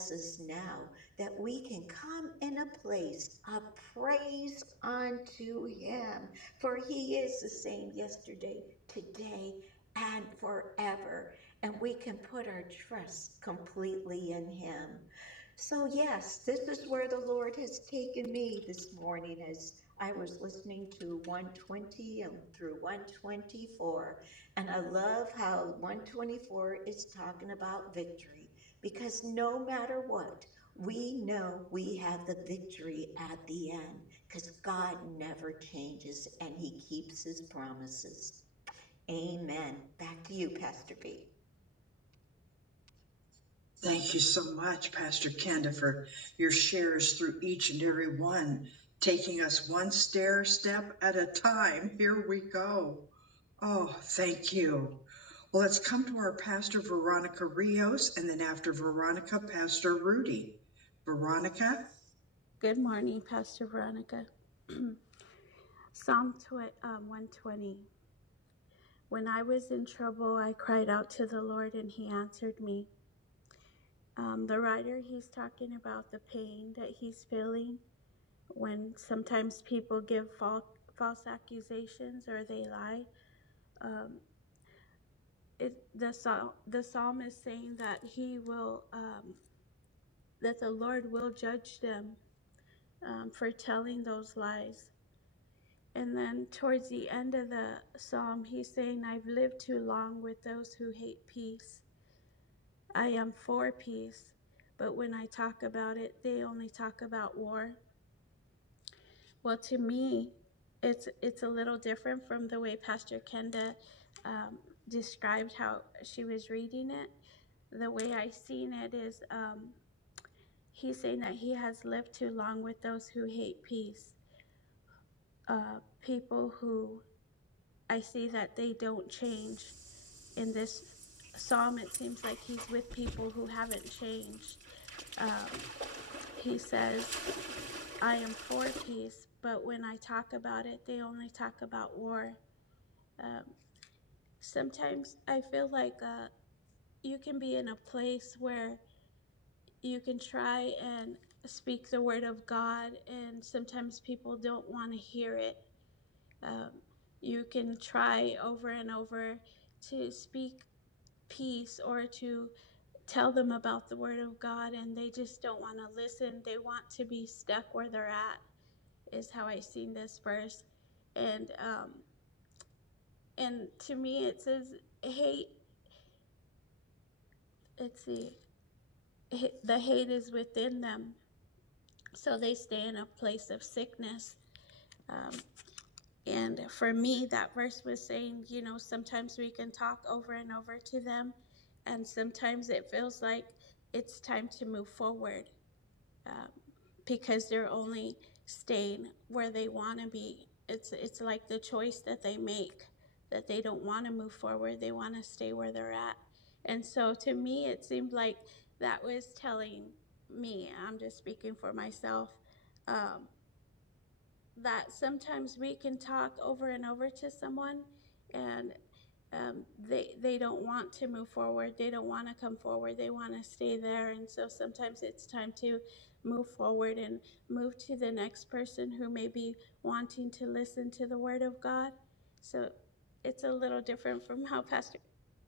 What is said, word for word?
us now that we can come in a place of praise unto him, for he is the same yesterday, today, and forever, and we can put our trust completely in him. So yes, this is where the Lord has taken me this morning as I was listening to one twenty and through one twenty-four, and I love how one twenty-four is talking about victory, because no matter what, we know we have the victory at the end, because God never changes and he keeps his promises. Amen. Back to you, Pastor B. Thank you so much, Pastor Kenda, for your shares through each and every one, taking us one stair step at a time. Here we go. Oh, thank you. Well, let's come to our Pastor Veronica Rios, and then after Veronica, Pastor Rudy. Veronica? Good morning, Pastor Veronica. Psalm one twenty. When I was in trouble, I cried out to the Lord, and he answered me. Um, the writer, he's talking about the pain that he's feeling when sometimes people give false, false accusations or they lie. Um, it, the, the psalm is saying that he will, um, that the Lord will judge them um, for telling those lies. And then towards the end of the psalm, he's saying, I've lived too long with those who hate peace. I am for peace, but when I talk about it, they only talk about war. Well, to me, it's it's a little different from the way Pastor Kenda um, described how she was reading it. The way I seen it is um, he's saying that he has lived too long with those who hate peace. Uh, people who I see that they don't change. In this psalm, it seems like he's with people who haven't changed. Um, he says, I am for peace, but when I talk about it, they only talk about war. Um, sometimes I feel like uh, you can be in a place where you can try and speak the word of God, and sometimes people don't want to hear it. Um, you can try over and over to speak peace or to tell them about the word of God, and they just don't want to listen. They want to be stuck where they're at, is how I seen this verse. And um, and to me it says hate, let's see, the hate is within them. So they stay in a place of sickness. Um, and for me, that verse was saying, you know, sometimes we can talk over and over to them, and sometimes it feels like it's time to move forward um, because they're only staying where they want to be. It's it's like the choice that they make, that they don't want to move forward. They want to stay where they're at. And so to me, it seemed like that was telling me, I'm just speaking for myself, um, that sometimes we can talk over and over to someone, and um, they they don't want to move forward. They don't want to come forward. They want to stay there. And so sometimes it's time to move forward and move to the next person who may be wanting to listen to the word of God. So it's a little different from how Pastor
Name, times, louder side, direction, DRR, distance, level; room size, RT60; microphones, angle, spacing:
voice 1, 0.0-8.6 8.9-9.5 9.9-19.7 20.0-30.3 30.8-34.0 34.3-38.3 38.7-41.2, right 1 dB, 50° right, 0 dB, 5.9 m, -39 dB
voice 2, 43.8-53.0 53.6-60.5 61.1-61.8, right 1 dB, 85° right, 5 dB, 2.2 m, -32 dB
voice 3, 62.6-64.3 64.7-67.9 69.1-72.9 74.2-76.0 76.3-77.8 78.5-80.6 81.0-83.1 83.8-84.2 85.6-89.4 90.4-92.2 93.0-94.8 95.9-101.7 102.9-104.2 104.8-107.8 109.4-110.3 110.8-114.6 114.9-117.4 117.7-119.7 120.8-124.0 124.9-125.0 125.5-127.0 127.9-129.7 130.4-130.8 131.3-135.6 136.4-137.2 138.0-139.1 139.4-142.4 143.2-143.4 144.4-146.3 147.0-148.8 149.8-151.2 151.4-155.5 156.4-156.8 157.2-159.4 159.8-160.5 161.3-162.7 163.1-168.4 169.1-170.6 171.2-172.0 173.4-175.5 177.8-178.3 179.3-181.1 182.1-184.3 184.7-185.4 185.7-185.8 186.3-191.3 191.9-195.4 196.3-196.5 197.1-198.1 198.5-202.9 203.3-206.1 206.6-209.9 210.3-212.3 212.9-213.3 214.6-217.9 218.3-218.7 219.3-229.6 229.8-231.9 232.4-232.7 233.2-235.0, left 3 dB, 65° left, 18 dB, 0.7 m, -37 dB
sound 1, 129.2-138.8, right 1 dB, 70° right, 5.1 m, -46 dB
21.5 x 17.5 x 3.3 m, 0.40 s
head